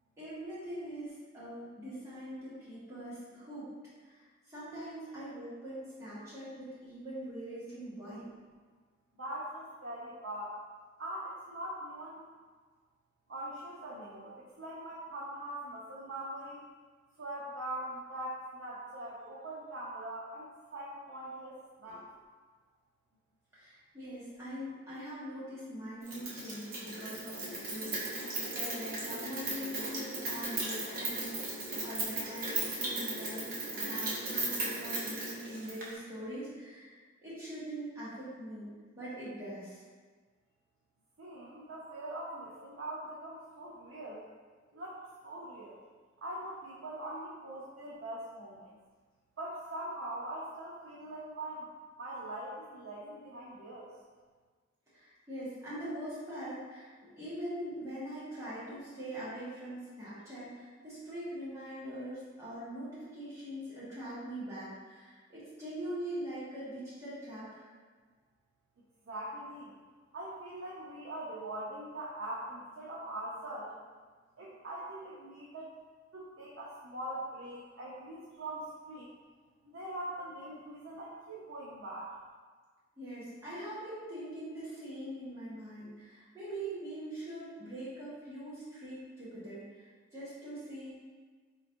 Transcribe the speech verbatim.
Everything is uh, designed to keep us hooked. Sometimes I open Snapchat with even realizing why. That's the scary part. And it's not even conscious anymore. It's like my thumb has muscle memory. Swipe down, that Snapchat, open camera, and send pointless snaps. Yes, I I have noticed my mood change because of the feed. Like when someone is on your feed or when I see them laughing or busy in their stories, it shouldn't affect me, but it does. Same, the fear of missing out becomes so real. Like so real. I know people only post their best moments. But somehow I still feel like my my life is lagging behind theirs. Yes, and the worst part, even when I try to stay away from Snapchat, the streak reminders or notifications uh, drag me back. It's genuinely like a digital trap. Exactly. I feel like we are rewarding the app instead of ourselves. It I think it needed to take a small break, at least from streak. They are the main reason I keep going back. Yes, I have been thinking the same in my mind. Maybe we should break a few streaks together just to see.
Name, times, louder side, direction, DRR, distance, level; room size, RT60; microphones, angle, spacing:
voice 1, 0.2-3.7 4.0-8.3 21.9-22.0 23.5-39.8 54.9-56.9 57.2-67.7 83.0-90.9, right 1 dB, 15° right, -11 dB, 1.3 m, -43 dB
voice 2, 9.2-10.6 11.0-12.2 13.3-16.6 17.2-22.0 41.2-44.2 44.7-45.8 46.2-48.8 49.4-51.7 52.0-53.9 69.1-69.7 70.1-73.8 74.4-75.8 76.1-79.1 79.7-82.1, right 1 dB, 80° right, -6 dB, 0.6 m, -42 dB
Rain, 26.1-35.9, right 2 dB, 45° right, 0.8 m, -36 dB
4.2 x 3.1 x 2.5 m, 1.5 s
head